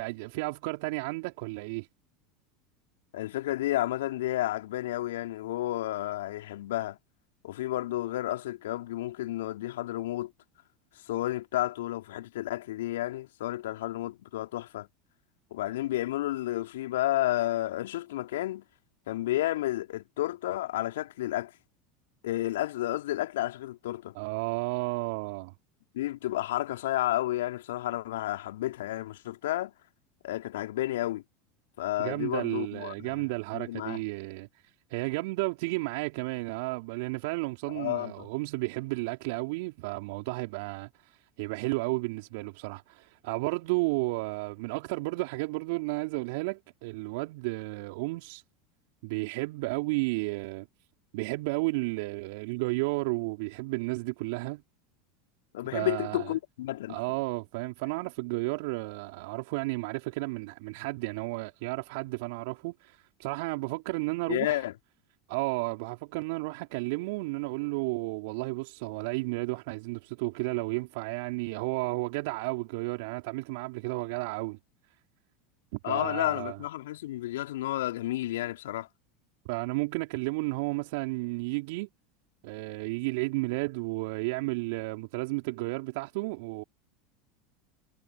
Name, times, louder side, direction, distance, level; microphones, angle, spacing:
voice 1, 0.0-1.9 24.1-25.5 32.0-34.5 34.9-48.4 49.0-50.7 51.1-54.6 55.7-56.3 56.9-64.6 65.3-74.6 75.7-76.6 79.4-81.9 82.4-86.6, right 25 dB, 60° right, 3.1 m, -32 dB
voice 2, 3.1-7.0 7.4-10.3 11.1-14.9 15.5-18.6 19.1-21.5 22.2-24.1 25.9-29.7 30.2-31.2 31.8-33.2 33.5-34.0 37.7-38.3 55.5-57.0 64.3-64.7 75.8-78.9, left 15 dB, 70° left, 3.8 m, -31 dB
hypercardioid pair, 80°, 0 cm